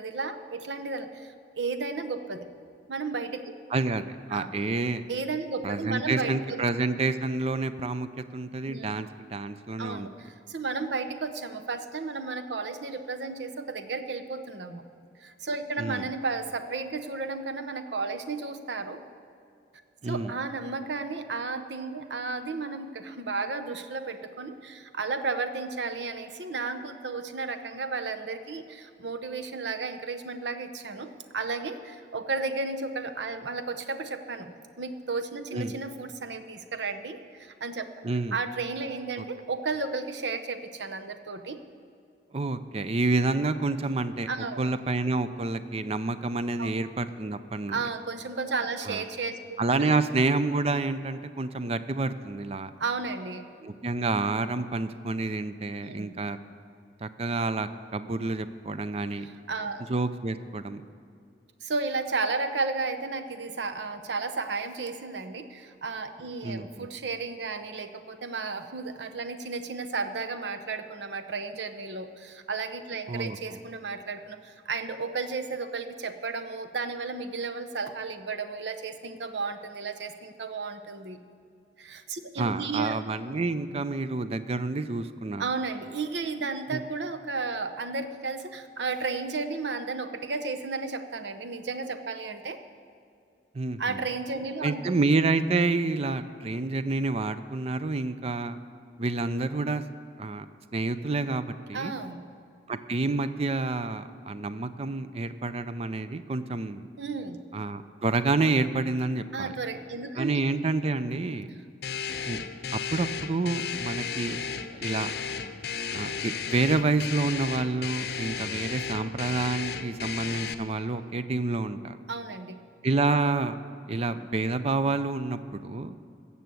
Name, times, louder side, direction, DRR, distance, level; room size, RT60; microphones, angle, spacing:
voice 1, 0.0-2.5 2.9-3.4 4.3-4.5 5.1-6.6 8.7-9.0 9.8-14.8 15.2-19.0 20.0-37.9 38.3-41.6 44.3-44.6 46.6-46.7 47.7-49.4 49.8-50.0 52.8-53.4 55.8-56.2 59.2-59.8 61.6-81.2 81.8-83.0 85.4-92.6 93.8-95.0 101.7-102.2 107.0-107.4 109.3-110.3 122.1-122.6, right 4 dB, 80° right, 8 dB, 0.8 m, -33 dB
voice 2, 3.7-5.0 5.6-10.1 15.8-16.1 20.0-20.3 35.5-35.7 38.0-38.4 39.2-39.3 42.3-44.3 44.6-47.9 48.9-49.0 49.6-52.7 53.6-56.4 57.0-59.3 59.9-60.8 66.4-66.9 73.1-73.6 82.4-85.4 86.7-86.8 93.5-94.0 94.6-98.6 99.0-99.8 100.2-100.5 100.7-101.9 102.7-106.8 107.5-109.5 110.2-111.5 112.2-112.4 112.7-114.4 114.7-115.1 115.9-122.0 122.8-123.6 123.9-126.0, right 3 dB, 35° right, 12 dB, 0.5 m, -28 dB
sound 1, 111.8-120.5, left 6 dB, 60° left, 0.6 m, -34 dB
16.5 x 6.9 x 7.8 m, 2.3 s
head